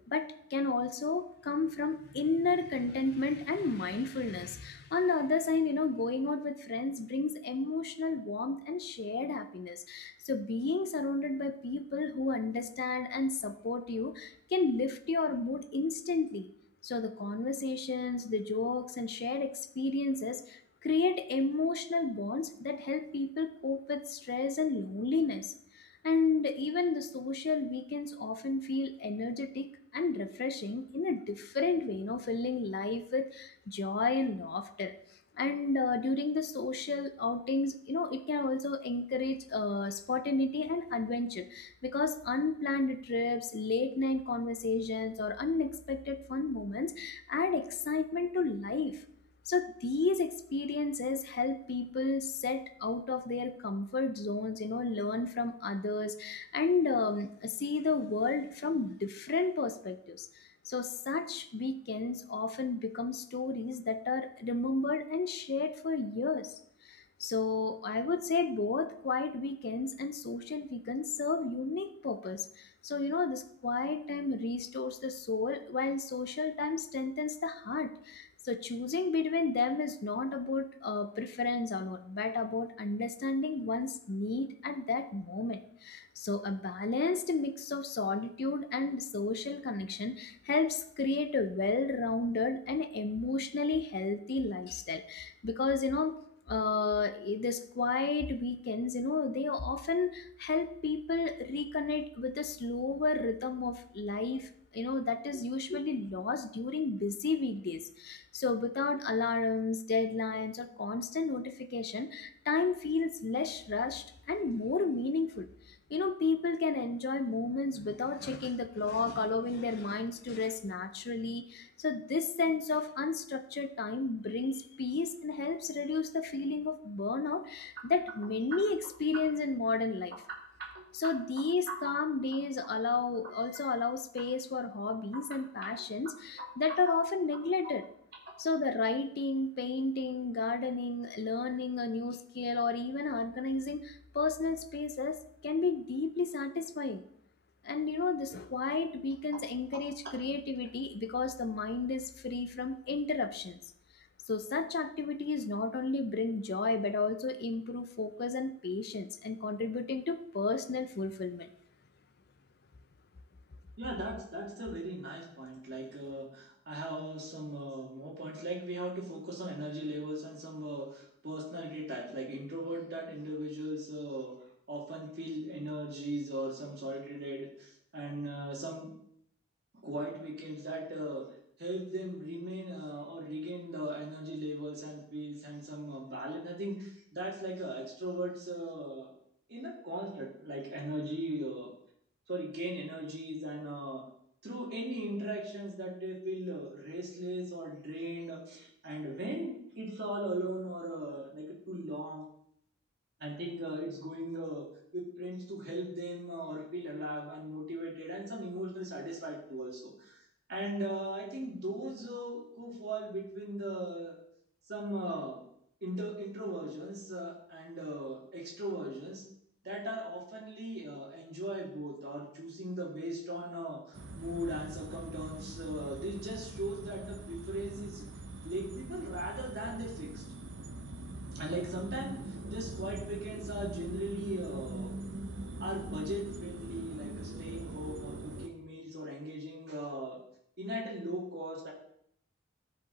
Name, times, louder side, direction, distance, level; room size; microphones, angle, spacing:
voice 1, 0.1-16.5 16.8-29.7 29.9-34.9 35.3-49.0 49.5-60.3 60.7-66.6 66.9-96.2 96.5-115.5 115.9-130.1 131.0-137.8 138.4-147.0 147.6-153.6 154.3-161.5, left 4 dB, 55° left, 0.5 m, -32 dB
voice 2, 163.8-174.3 174.7-178.9 179.8-181.2 181.6-189.1 189.5-191.7 192.3-194.0 194.4-202.3 203.2-204.7 204.9-214.2 214.7-215.4 215.8-219.2 219.6-228.1 228.4-230.2 231.3-234.9 235.6-240.2 240.6-241.7, right 1 dB, 55° right, 2.3 m, -39 dB
sound 1, 223.9-238.5, right 2 dB, 75° right, 0.7 m, -43 dB
13.0 x 5.0 x 4.0 m
head